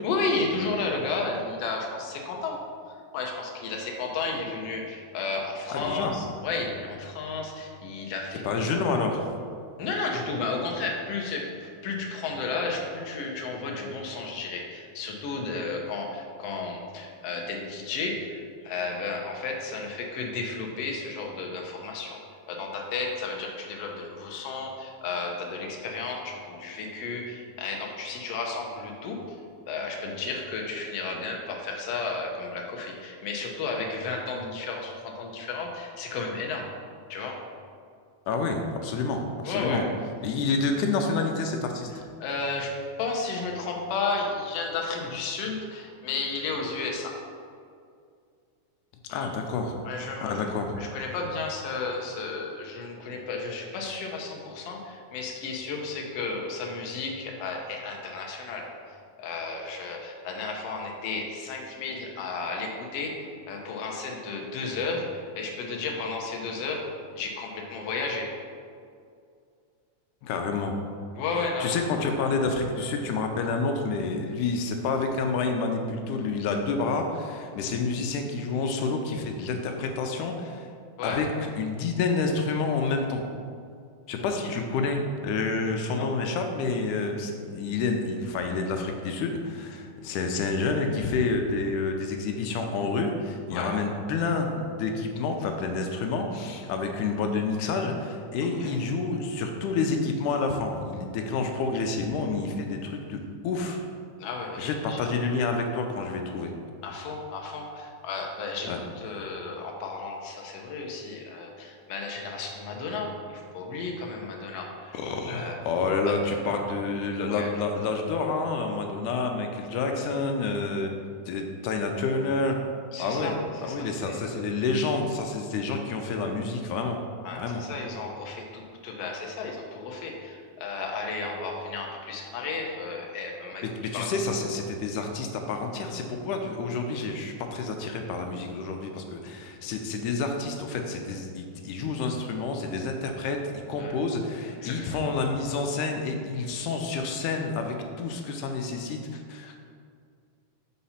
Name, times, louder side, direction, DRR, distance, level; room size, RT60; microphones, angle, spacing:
voice 1, 0.0-2.6 3.1-8.4 9.8-22.2 22.5-29.2 29.7-36.7 37.1-37.4 39.4-39.8 42.2-42.7 43.0-47.1 49.1-49.3 49.9-50.5 50.8-66.8 67.2-68.3 71.2-71.7 81.0-81.2 84.4-84.5 86.0-86.1 93.5-93.7 98.6-98.7 104.2-105.0 106.8-115.0 115.3-115.6 116.1-116.2 116.5-116.6 117.3-117.5 122.9-123.4 123.6-124.2 127.2-133.6 133.9-134.1 143.8-144.0 144.6-145.0, left 4 dB, 70° left, 0 dB, 1.6 m, -33 dB
voice 2, 5.7-6.2 8.4-9.3 38.3-39.8 40.2-42.0 49.1-49.8 50.3-50.7 70.2-70.8 71.6-80.7 81.0-83.2 84.1-103.8 104.6-106.5 108.7-108.8 114.9-120.9 121.3-122.6 123.0-123.3 123.6-127.0 127.3-127.6 133.6-143.4 143.7-149.6, left 4 dB, 85° left, 4 dB, 2.1 m, -29 dB
5.8 x 4.2 x 5.6 m, 2.3 s
omnidirectional pair, 3.5 m